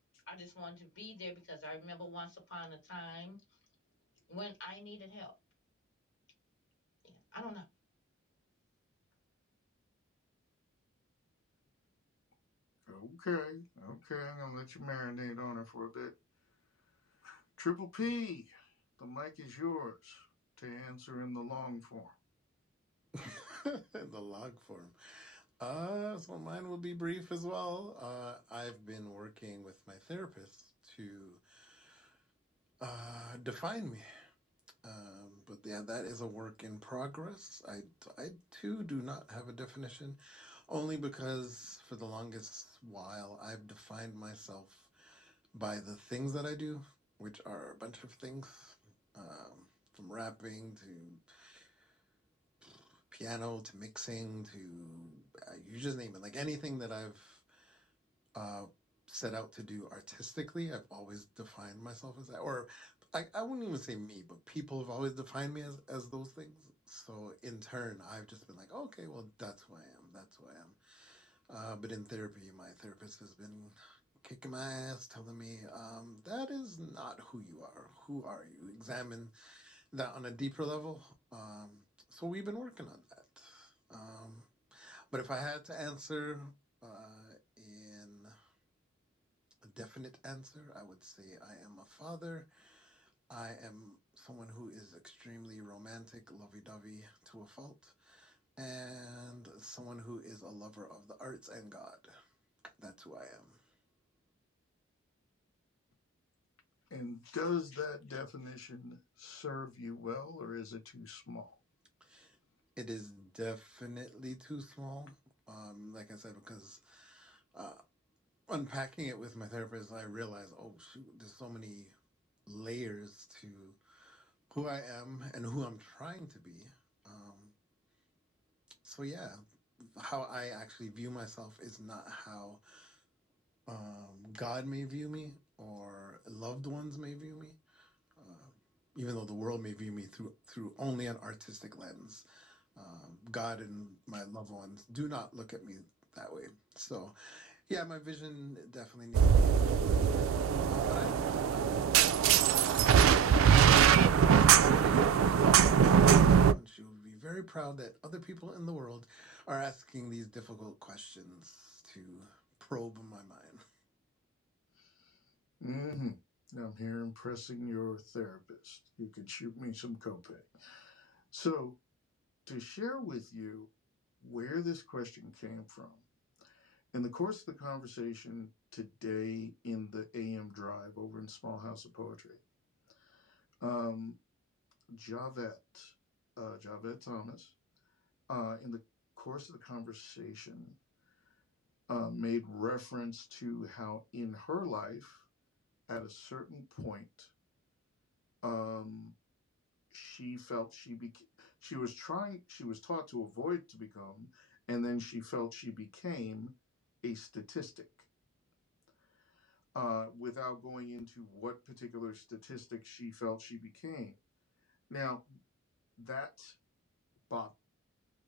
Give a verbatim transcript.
I just wanted to be there because I remember once upon a time when I needed help. Yeah, I don't know. Okay, okay, I'm going to let you marinate on it for a bit. Triple P, the mic is yours to answer in the long form. In the long form. Uh, so mine will be brief as well. Uh, I've been working with my therapist to uh, define me. Um, but yeah, that is a work in progress. I, I too do not have a definition, only because for the longest while I've defined myself by the things that I do, which are a bunch of things, um, from rapping to piano to mixing to uh, you just name it. Like anything that I've uh, set out to do artistically, I've always defined myself as that. Or I, I wouldn't even say me, but people have always defined me as, as those things. So in turn, I've just been like, okay, well, that's who I am. That's who I am. Uh, but in therapy, my therapist has been kicking my ass, telling me, um, that is not who you are. Who are you? Examine that on a deeper level. Um, so we've been working on that. Um, but if I had to answer uh, in a definite answer, I would say I am a father. I am someone who is extremely romantic, lovey-dovey to a fault, and someone who is a lover of the arts and God. That's who I am. And does that definition serve you well, or is it too small? It is definitely too small. Um, like I said, because uh, unpacking it with my therapist, I realized, oh, shoot, there's so many layers to who I am and who I'm trying to be. Um, so yeah, how I actually view myself is not how um, God may view me or loved ones may view me, uh, even though the world may view me through through only an artistic lens. Um, God and my loved ones do not look at me that way. So yeah, my vision definitely needs to she will be very proud that other people in the world are asking these difficult questions to probe my mind. Mm-hmm. I'm here impressing your therapist. You could shoot me some copay. So, to share with you where this question came from, in the course of the conversation today in the A M Drive over in Small House of Poetry, um, Javette, uh, Javette Thomas, uh, in the course of the conversation, uh, made reference to how in her life, at a certain point, um, she felt she beca- she was trying, she was taught to avoid to become, and then she felt she became a statistic. Uh, without going into what particular statistic she felt she became. Now, that bot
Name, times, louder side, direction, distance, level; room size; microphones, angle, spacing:
voice 1, 0.3-3.4 4.3-5.3 7.0-7.6, left 1 dB, 60° left, 1.5 m, -46 dB
voice 2, 12.9-16.1 17.2-18.7 19.0-20.3 20.6-22.1 106.9-111.5 164.8-165.2 165.6-166.2 166.5-171.7 172.5-173.7 174.2-176.0 176.4-182.4 183.0-183.3 183.6-184.1 184.9-185.9 186.4-187.5 188.3-188.8 189.2-190.7 191.9-195.2 195.9-197.3 198.4-199.1 199.9-206.5 207.0-207.8 209.7-214.1 214.9-215.4 216.0-216.5 217.3-217.5, left 4 dB, 85° left, 0.7 m, -41 dB
voice 3, 23.1-32.2 32.8-34.3 34.8-46.9 47.2-48.8 49.1-49.7 49.9-51.9 52.6-57.8 58.3-58.7 59.1-81.8 82.1-86.5 86.8-88.5 89.6-102.3 102.8-103.6 112.0-112.4 112.8-115.2 115.5-117.8 118.5-122.0 122.5-126.8 127.0-127.5 128.8-129.5 129.8-133.0 133.7-138.5 138.9-145.9 146.1-150.3 150.7-152.7 153.4-163.7, equal, 5° right, 0.4 m, -45 dB
sound 1, 149.1-156.5, right 7 dB, 85° right, 0.3 m, -23 dB
2.5 x 2.5 x 3.1 m
head